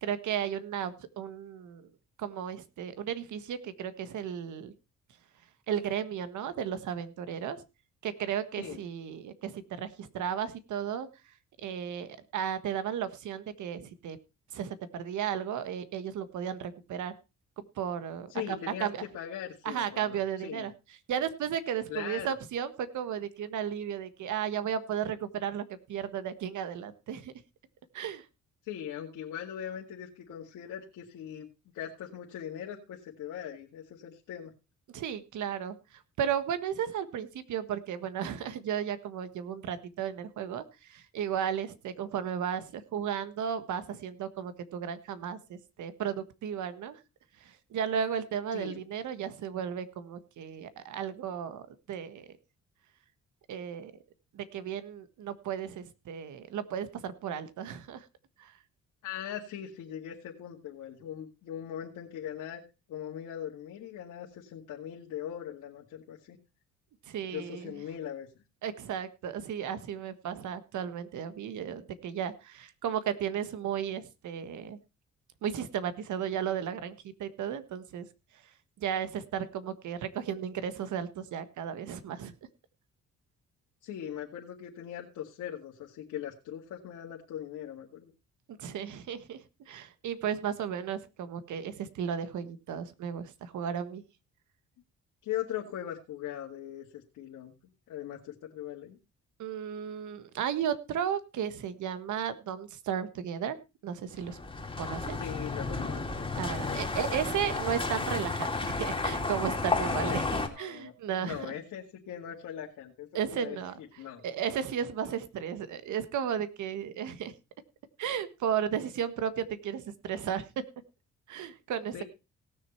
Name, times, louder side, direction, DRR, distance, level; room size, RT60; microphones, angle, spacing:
voice 1, 0.0-1.9 2.2-4.7 5.7-7.6 8.0-11.1 11.6-14.2 14.5-17.1 17.6-19.0 19.6-20.7 21.1-27.3 27.9-28.2 34.9-47.0 47.4-51.6 51.9-52.3 53.5-53.9 54.3-58.0 58.4-58.5 67.1-67.7 68.6-74.8 75.4-78.1 78.8-82.3 88.5-94.0 99.4-103.6 103.8-104.4 104.8-105.2 106.4-111.5 113.1-113.7 114.2-117.3 118.0-120.6 121.3-122.0, right 8 dB, 75° right, 12 dB, 1.5 m, -34 dB
voice 2, 18.3-20.7 21.9-22.3 28.6-31.5 31.7-34.5 48.5-48.8 59.0-62.6 62.9-66.4 67.3-68.3 83.8-88.1 95.2-97.5 97.9-99.0 105.2-106.3 106.6-106.8 109.7-110.9 111.2-114.2 121.9-122.0, left 10 dB, 80° left, -3 dB, 2.2 m, -40 dB
sound 1, 104.2-110.5, left 3 dB, 15° left, 2.8 m, -32 dB
18.0 x 6.6 x 4.4 m, 0.28 s
cardioid pair, 90°, 30 cm